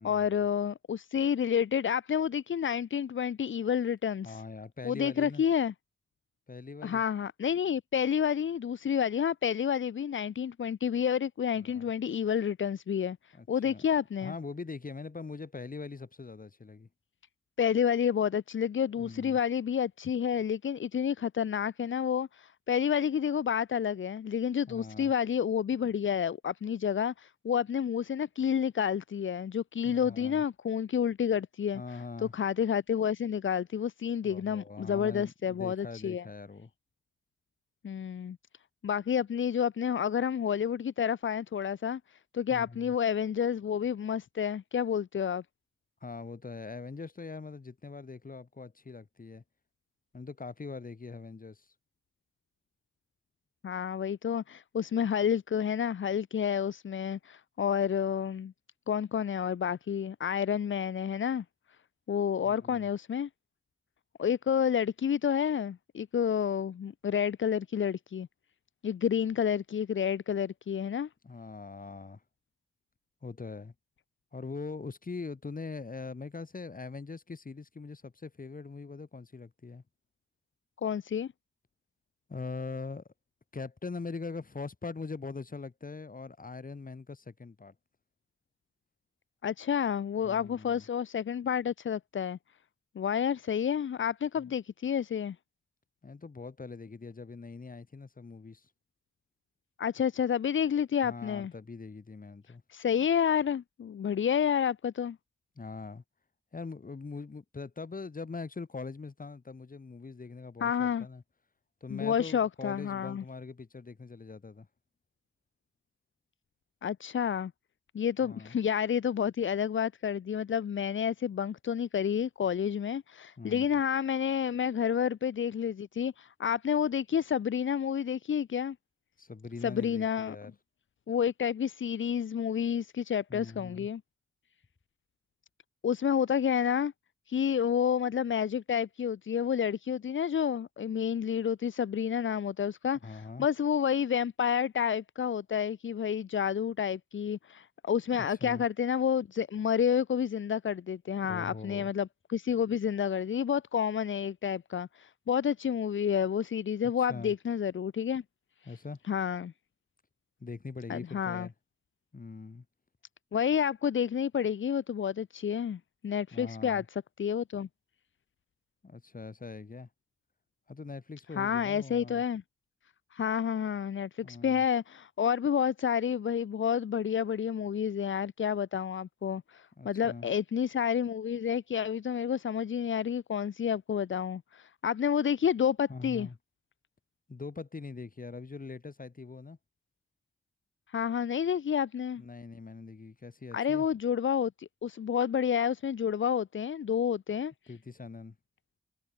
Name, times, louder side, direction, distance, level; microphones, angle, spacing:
voice 1, 0.0-4.4 4.8-5.7 6.8-13.2 13.5-14.3 17.6-31.8 32.2-36.3 37.8-38.4 38.8-42.0 42.3-45.4 53.6-58.5 58.9-61.4 62.1-63.3 64.2-68.3 68.8-71.1 80.8-81.3 89.4-92.4 93.0-95.4 99.8-101.5 102.7-105.2 110.6-111.1 111.9-113.2 116.8-117.5 117.9-128.7 129.6-130.4 131.1-134.0 135.8-136.9 137.3-158.2 159.1-159.5 160.9-161.5 163.3-166.8 167.2-167.7 171.4-172.4 173.1-186.3 190.9-192.2 193.5-197.5, left 8 dB, 85° left, 0.9 m, -29 dB
voice 2, 4.2-5.4 6.5-7.0 11.6-11.9 13.3-13.8 14.2-16.9 19.0-19.4 24.7-25.1 29.8-30.4 31.7-32.3 34.2-36.7 42.5-42.9 46.0-49.4 50.1-51.7 62.4-62.9 71.2-72.2 73.2-73.7 74.3-79.8 82.3-83.0 83.5-87.7 90.2-90.8 94.4-94.5 96.0-98.7 101.0-102.6 105.6-106.0 106.5-111.2 111.8-114.7 118.2-118.6 123.4-123.7 129.2-130.5 133.3-133.9 143.0-143.5 148.2-148.6 151.3-151.9 157.0-157.3 158.6-159.0 160.4-161.5 162.1-162.7 166.3-166.9 168.8-169.9 170.7-172.2 174.2-174.6 179.8-180.3 185.9-186.4 187.3-189.6 192.2-193.9 197.7-198.4, left 4 dB, 45° left, 7.6 m, -42 dB
wide cardioid pair, 105°, 20 cm